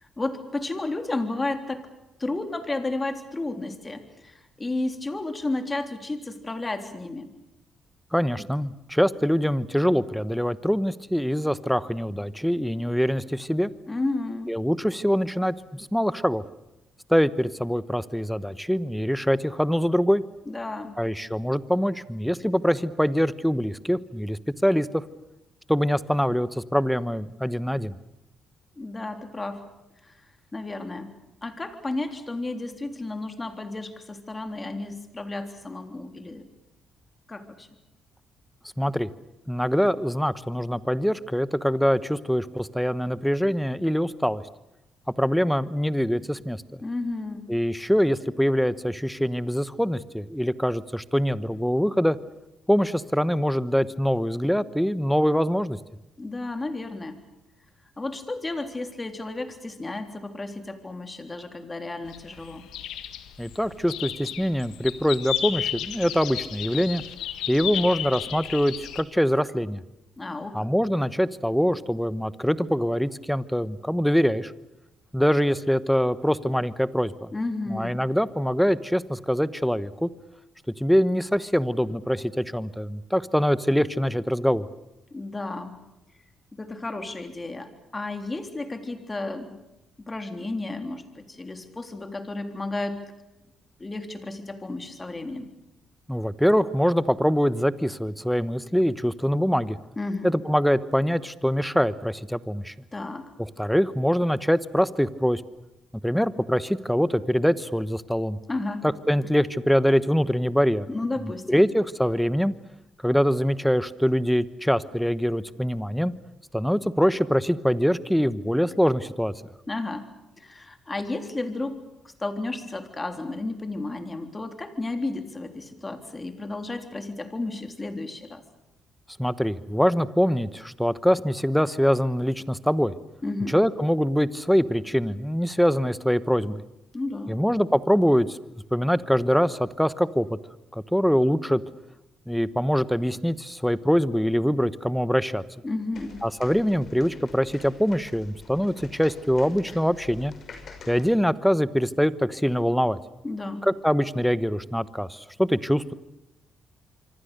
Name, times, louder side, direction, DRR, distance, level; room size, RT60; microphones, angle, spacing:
voice 1, 0.2-1.8 2.2-7.3 13.9-14.5 20.5-21.0 28.8-29.6 30.0-30.1 30.5-31.2 31.4-36.5 37.3-37.7 46.8-47.5 56.2-57.2 58.0-62.7 70.2-70.7 77.3-78.1 85.1-85.8 86.5-89.6 90.0-93.0 93.8-95.5 100.0-100.3 102.9-103.3 108.5-108.9 110.9-111.6 119.7-121.8 122.0-128.4 133.2-133.6 136.9-137.4 145.6-146.2 153.2-153.7, left 2 dB, 20° left, 6 dB, 3.5 m, -32 dB
voice 2, 8.1-13.7 14.5-16.4 17.1-20.2 21.0-25.0 25.7-27.9 38.8-39.1 39.5-44.4 45.2-46.8 47.5-52.2 52.7-55.8 63.4-67.0 67.5-69.8 70.5-74.5 75.1-77.3 77.7-80.1 80.8-84.7 96.1-99.8 100.2-102.7 103.4-105.4 106.0-108.4 109.1-110.9 111.2-112.5 113.0-116.1 116.5-119.3 129.2-132.9 133.5-136.6 137.3-138.4 138.7-140.3 140.7-141.6 142.3-145.4 146.2-150.3 150.9-153.0 153.6-155.9, equal, ahead, 15 dB, 1.1 m, -24 dB
sound 1, 62.1-69.0, left 10 dB, 85° left, 1.8 m, -33 dB
sound 2, 145.9-151.1, left 5 dB, 55° left, 6.1 m, -46 dB
26.0 x 24.5 x 6.8 m, 0.94 s
cardioid pair, 90°, 0 cm